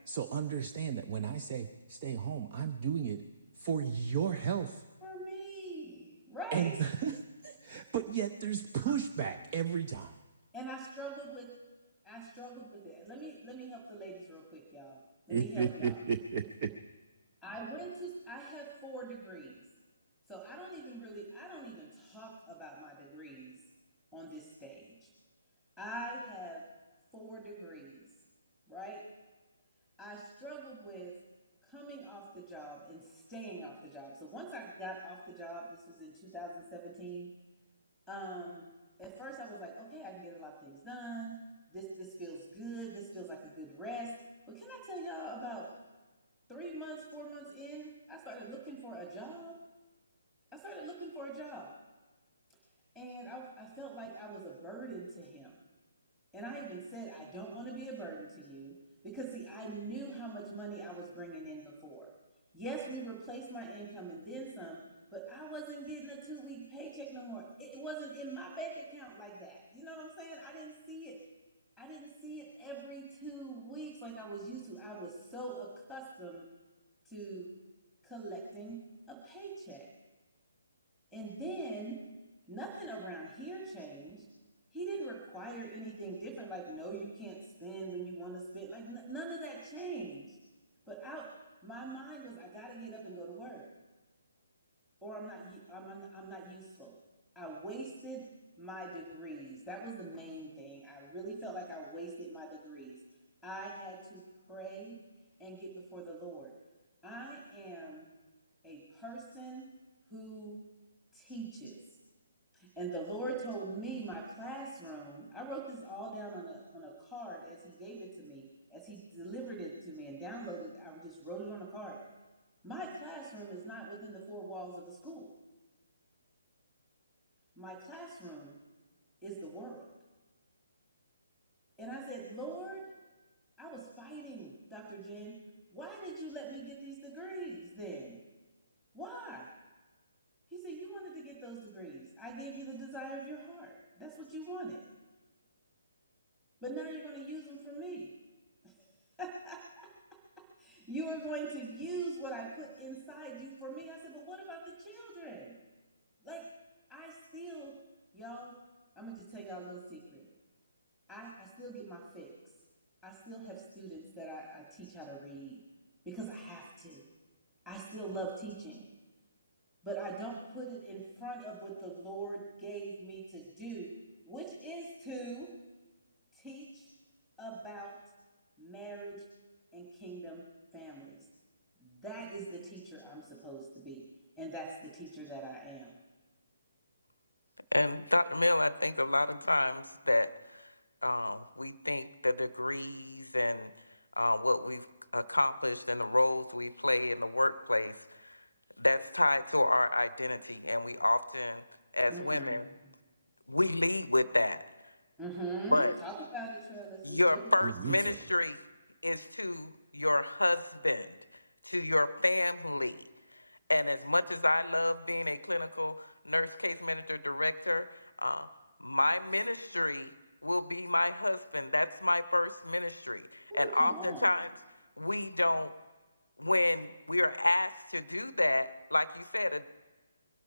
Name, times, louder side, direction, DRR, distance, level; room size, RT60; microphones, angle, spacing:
voice 1, 0.1-3.2 3.5-4.8 6.5-10.2 15.3-16.7 207.6-208.2, right 7 dB, 30° right, 7 dB, 0.6 m, -34 dB
voice 2, 5.0-6.7 10.5-11.5 12.0-15.0 15.3-15.9 17.4-19.6 20.3-23.6 24.1-25.1 25.8-26.6 27.1-28.1 28.7-29.0 30.0-31.1 31.6-37.3 38.1-38.7 39.0-41.3 41.7-44.1 44.5-45.7 46.5-49.5 50.5-51.7 52.9-55.5 56.3-58.7 59.0-62.1 62.5-64.8 65.1-71.2 71.8-76.5 77.0-77.5 78.0-78.8 79.1-79.9 81.1-82.0 82.5-84.2 84.7-90.4 90.9-91.3 91.6-93.6 95.0-96.9 97.3-98.3 98.6-103.0 103.4-104.2 104.5-105.0 105.4-106.5 107.0-108.1 108.6-109.6 110.1-110.6 111.1-111.8 112.5-118.4 118.7-122.0 122.6-125.3 127.6-128.5 129.2-129.9 131.8-132.8 133.6-135.4 135.7-138.2 138.9-139.5 140.5-144.8 146.6-148.1 148.6-148.9 149.2-149.9 150.6-155.5 156.2-156.5 156.9-157.7 158.1-158.5 158.9-160.3 161.1-162.3 163.0-165.6 166.0-167.0 167.6-168.9 169.8-173.9 174.3-175.5 176.3-176.9 177.4-177.9 178.6-179.2 179.7-180.4 180.7-181.3 181.8-184.0 184.4-185.9 202.1-202.7 205.2-207.5 223.5-224.3, right 2 dB, ahead, 0 dB, 1.7 m, -43 dB
voice 3, 187.7-190.6 191.0-193.7 194.2-194.9 195.1-198.0 198.2-198.4 198.8-201.6 201.9-202.6 203.5-204.6 205.7-205.9 207.0-208.6 209.0-211.2 211.7-213.0 213.7-218.5 218.8-220.1 220.4-224.5 225.0-225.7 226.4-229.7, left 2 dB, 75° left, 18 dB, 0.6 m, -29 dB
22.5 x 12.5 x 4.8 m, 1.2 s
figure-of-eight pair, 140°, 0 cm